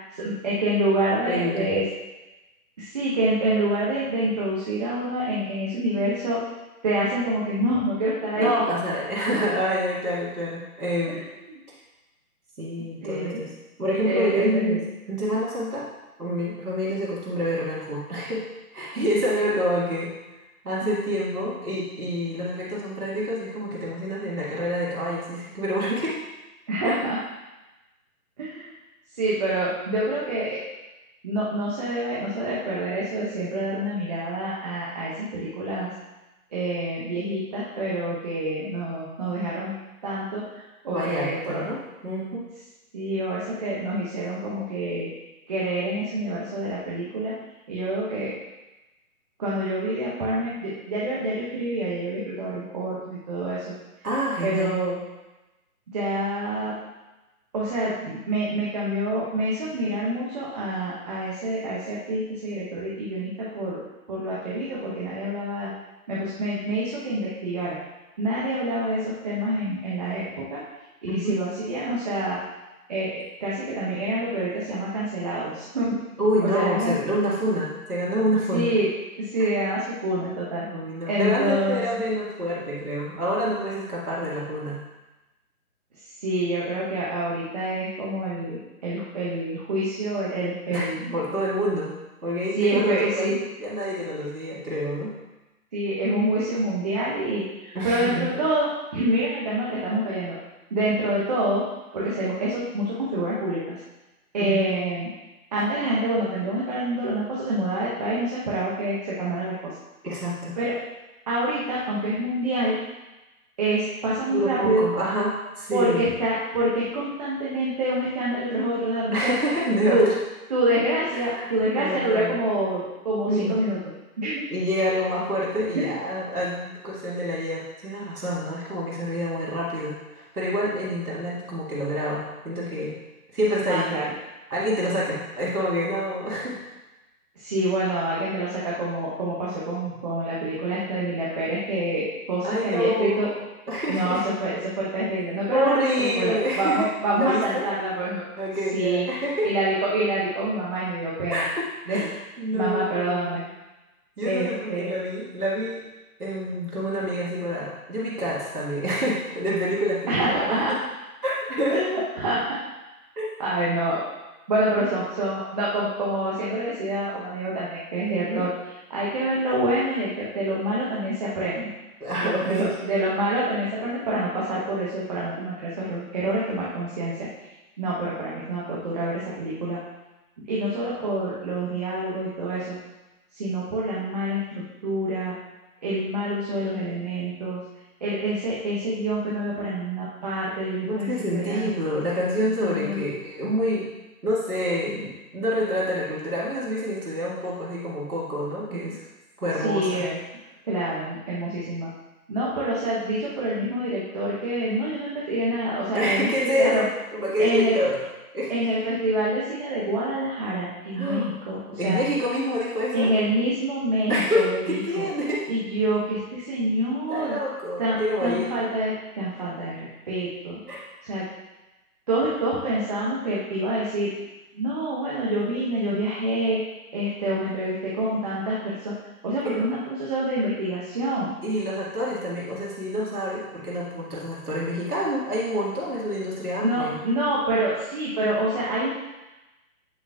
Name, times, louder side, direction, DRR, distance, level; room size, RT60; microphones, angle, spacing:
voice 1, 0.1-1.8 2.8-6.4 6.8-8.5 11.1-11.2 11.5-11.6 13.0-13.4 14.0-14.8 26.7-27.2 28.4-28.7 29.1-30.6 31.2-35.9 36.5-39.7 40.0-41.6 42.9-45.1 45.5-47.3 47.7-48.3 49.4-53.7 54.4-55.0 55.9-56.7 57.5-63.8 64.1-65.7 66.1-67.8 68.2-70.6 71.1-72.4 72.9-76.0 76.4-77.0 78.5-78.9 79.2-80.7 81.1-81.8 86.2-91.2 92.5-93.4 95.7-100.4 100.7-101.7 101.9-103.8 104.3-105.1 105.5-109.7 110.6-110.7 111.3-112.8 113.6-114.9 115.7-119.3 119.9-120.1 120.5-123.8 124.2-124.4 125.7-125.9 133.7-134.0 137.4-143.3 143.9-148.2 148.7-149.1 149.4-151.5 151.9-152.1 152.5-153.4 154.3-154.9 160.1-160.8 161.7-162.6 163.4-164.0 164.5-168.5 168.9-171.7 172.2-177.3 177.8-179.8 180.5-182.8 183.3-185.3 185.8-187.6 188.0-191.7 192.6-193.0 198.7-199.0 199.6-200.2 200.7-201.9 202.3-206.8 207.4-207.8 208.5-212.0 212.9-215.1 215.5-217.4 217.8-220.6 221.0-221.3 222.1-224.1 224.5-226.6 226.9-228.9 229.2-231.3 236.6-238.9, right 1 dB, 30° right, -7 dB, 0.8 m, -26 dB
voice 2, 1.2-1.7 8.4-11.2 12.6-13.5 13.8-15.8 16.2-18.5 18.7-20.1 20.6-26.2 40.9-42.4 54.0-54.7 71.1-71.4 76.2-78.7 80.7-84.8 90.7-90.9 91.1-91.9 92.2-93.3 93.6-95.2 97.7-98.3 104.4-104.7 110.0-110.6 114.3-116.1 119.1-120.1 121.1-121.5 121.7-122.4 123.2-123.6 124.5-133.0 133.3-133.9 134.5-136.6 142.4-143.4 143.7-144.2 145.5-146.9 147.2-147.7 148.4-149.5 151.3-153.5 154.2-155.8 156.2-160.8 161.2-161.8 163.2-163.3 168.2-168.4 172.0-172.7 190.8-193.9 194.2-199.0 199.4-200.0 205.9-208.0 208.3-208.7 210.9-211.4 211.8-213.1 214.1-215.5 217.1-218.5 220.7-220.8 231.4-237.0, equal, 85° right, -6 dB, 1.8 m, -27 dB
8.6 x 4.8 x 2.3 m, 1.0 s
figure-of-eight pair, 145°, 43 cm